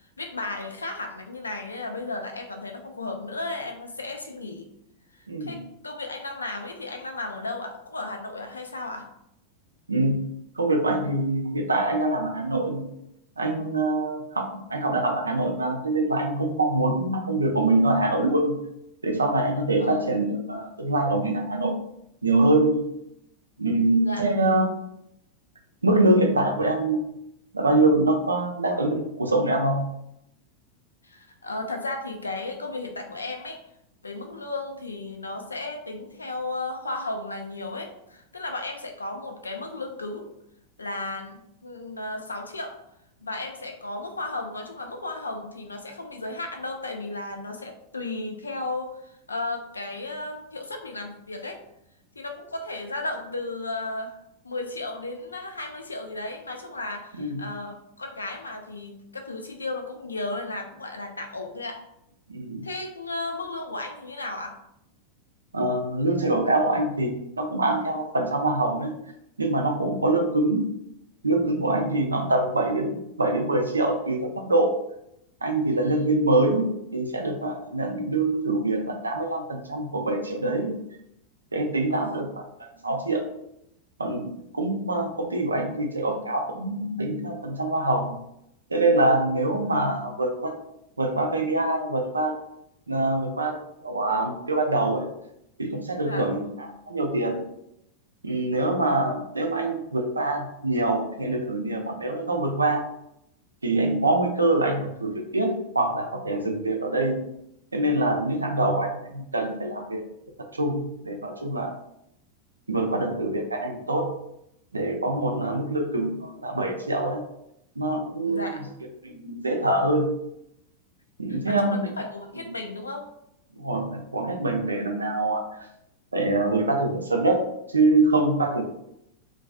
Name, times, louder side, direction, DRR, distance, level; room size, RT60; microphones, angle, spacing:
voice 1, 0.2-4.7 5.4-9.1 19.8-20.1 23.8-24.3 31.0-33.6 34.0-40.3 40.8-42.8 43.2-51.6 52.2-54.2 54.4-61.8 62.6-64.6 75.7-76.0 81.9-82.2 96.0-96.2 118.2-118.6 121.3-123.0, left 2 dB, 80° left, 4 dB, 0.3 m, -34 dB
voice 2, 5.3-5.6 9.9-10.3 10.6-12.9 13.4-18.7 19.0-21.8 22.2-22.9 23.6-24.7 25.8-27.0 27.5-29.9 57.1-57.5 62.3-62.7 65.5-69.0 69.4-70.7 71.2-74.8 75.4-80.8 81.5-82.4 82.8-83.3 84.0-88.2 88.7-90.6 91.0-92.4 92.9-95.1 95.6-97.5 98.2-102.9 103.6-107.3 107.7-110.1 110.5-111.7 112.7-114.1 114.7-117.3 117.8-118.7 119.0-120.2 121.2-121.9 123.6-125.5 126.1-128.6, right 2 dB, 80° right, 3 dB, 0.4 m, -24 dB
2.4 x 2.3 x 2.3 m, 0.79 s
figure-of-eight pair, 90°, 0 cm